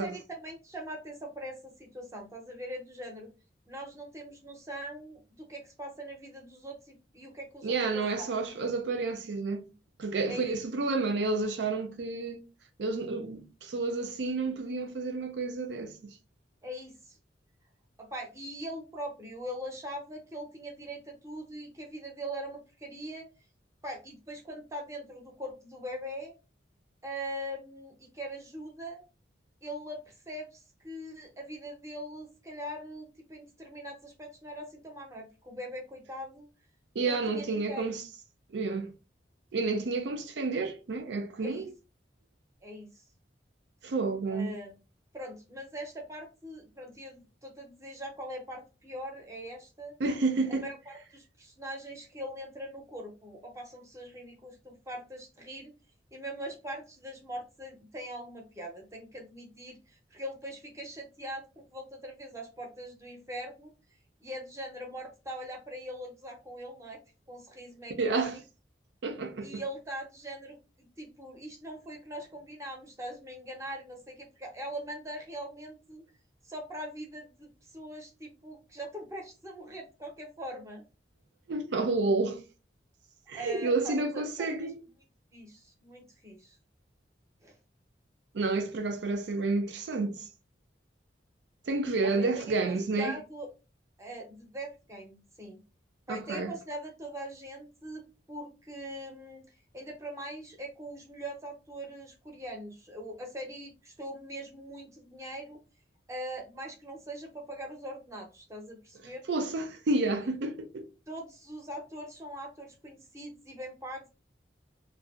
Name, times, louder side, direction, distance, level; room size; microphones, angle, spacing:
voice 1, 0.0-3.3 3.7-8.3 10.3-10.6 16.6-17.2 18.0-23.3 23.8-26.3 27.0-29.0 29.6-36.5 37.0-37.9 41.4-41.7 42.6-43.0 44.3-44.7 45.1-50.0 50.6-55.7 56.1-63.7 64.2-67.0 67.3-68.4 69.4-76.0 76.4-80.8 83.3-84.7 85.3-86.6 87.4-87.6 92.0-93.5 94.0-95.6 96.1-98.0 98.3-99.5 99.7-105.6 106.1-109.2 111.1-114.1, right 1 dB, 15° right, 0.6 m, -42 dB
voice 2, 7.6-9.7 10.0-12.4 12.8-15.9 37.0-38.0 38.5-38.9 39.5-41.6 43.8-44.5 50.0-50.7 68.0-68.3 69.0-69.6 81.5-82.4 83.3-84.8 88.3-90.2 91.7-93.2 96.1-96.5 109.3-110.9, right 3 dB, 70° right, 0.5 m, -30 dB
2.5 x 2.3 x 2.4 m
head